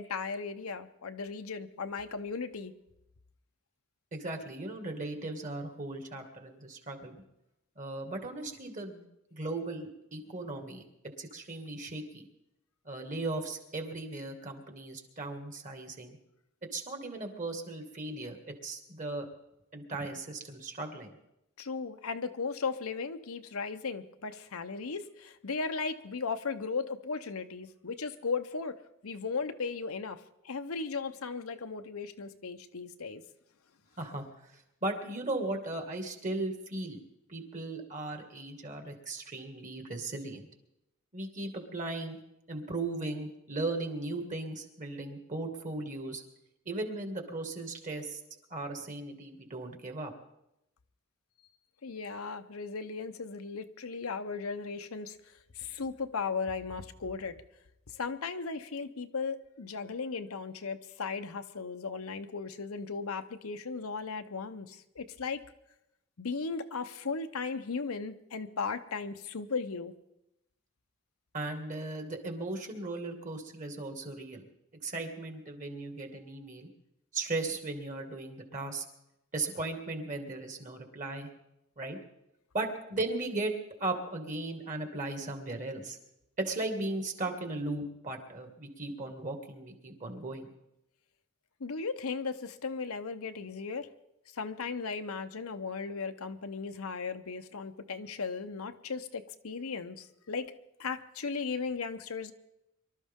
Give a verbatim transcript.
entire area or the region or my community. Exactly. You know, relatives are a whole chapter in this struggle. Uh, but honestly, the global economy, it's extremely shaky. Uh, layoffs everywhere, companies downsizing. It's not even a personal failure, it's the entire system struggling. True, and the cost of living keeps rising, but salaries, they are like we offer growth opportunities, which is code for we won't pay you enough. Every job sounds like a motivational speech these days. Uh-huh. But you know what? Uh, I still feel people our age are extremely resilient. We keep applying, improving, learning new things, building portfolios. Even when the process tests our sanity, we don't give up. Yeah, resilience is literally our generation's superpower, I must quote it. Sometimes I feel people juggling internships, side hustles, online courses, and job applications all at once. It's like being a full time human and part time superhero. And uh, the emotion roller coaster is also real. Excitement when you get an email, stress when you are doing the task, disappointment when there is no reply, right? But then we get up again and apply somewhere else. It's like being stuck in a loop, but uh, we keep on walking, we keep on going. Do you think the system will ever get easier? Sometimes I imagine a world where companies hire based on potential, not just experience, like actually giving youngsters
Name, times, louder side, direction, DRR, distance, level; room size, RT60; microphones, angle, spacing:
voice 1, 0.0-2.7 21.6-33.2 51.8-55.2 55.6-57.4 57.9-65.4 66.2-69.9 91.6-93.9 94.3-100.5 100.8-102.3, left 4 dB, 75° left, 8 dB, 0.8 m, -36 dB
voice 2, 4.1-7.2 7.8-9.0 9.3-10.8 11.2-12.3 12.9-16.2 16.6-19.3 19.7-21.1 34.0-34.5 34.8-37.0 37.3-40.5 41.1-42.2 42.5-46.2 46.7-48.2 48.5-50.1 71.3-74.4 74.8-76.7 77.1-78.9 79.3-81.3 81.8-82.0 82.5-83.5 83.8-86.0 86.4-90.5, right 2 dB, 35° right, 4 dB, 2.1 m, -37 dB
24.0 x 12.5 x 3.7 m, 0.85 s
head